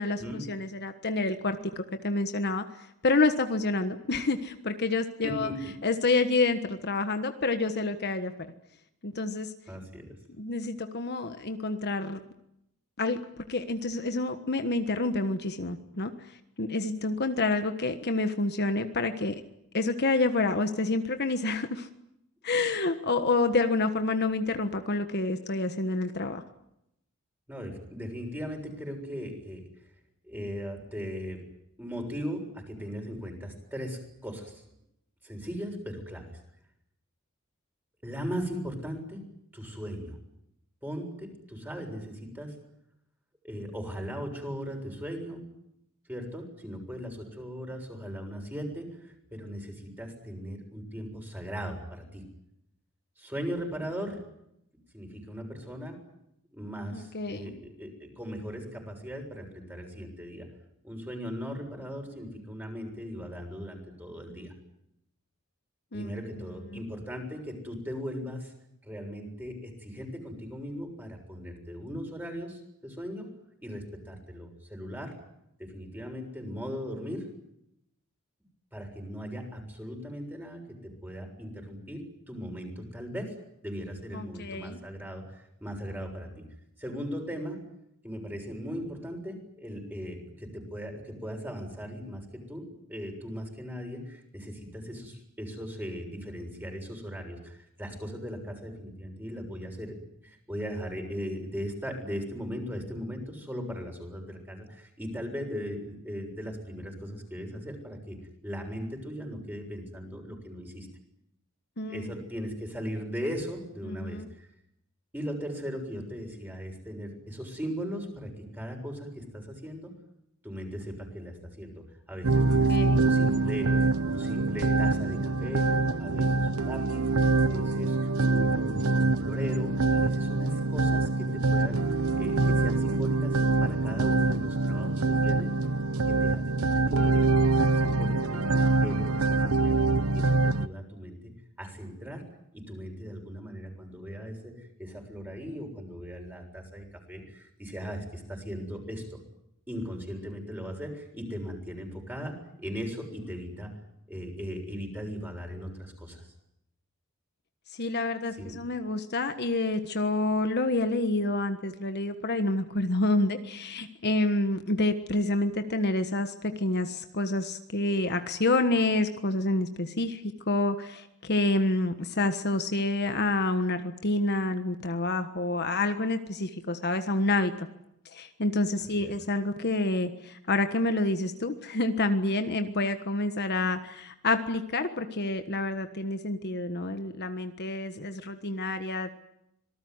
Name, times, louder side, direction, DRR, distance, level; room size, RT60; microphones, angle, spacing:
voice 1, 0.0-2.6 3.0-5.5 5.8-8.5 9.0-9.5 10.4-12.2 13.0-13.2 13.5-16.1 16.6-19.3 19.7-21.9 22.4-26.4 56.9-57.6 65.9-66.1 66.7-66.8 84.1-84.8 111.8-112.1 113.8-114.3 122.5-123.0 157.7-177.7 178.1-189.1, left 2 dB, 50° left, 8 dB, 1.4 m, -28 dB
voice 2, 5.2-5.6 9.7-10.2 27.5-29.7 30.2-31.4 31.8-34.6 35.2-36.4 38.0-39.2 39.5-40.2 40.8-42.6 43.4-45.4 46.1-52.2 53.2-54.2 54.9-56.0 56.5-60.5 60.8-64.5 65.9-68.5 68.8-73.3 73.6-75.2 75.6-77.3 78.7-83.3 83.6-86.4 86.8-87.6 88.0-100.0 100.2-108.2 108.4-110.9 111.9-114.5 115.1-119.9 120.4-127.1 127.3-131.8 132.2-135.5 136.1-141.3 141.6-142.2 142.5-149.2 149.7-153.7 154.1-156.3 158.4-158.6 178.8-179.1, equal, 10° right, 3 dB, 7.0 m, -38 dB
sound 1, 122.2-140.7, right 3 dB, 85° right, 0.9 m, -25 dB
26.5 x 19.0 x 9.6 m, 0.80 s
head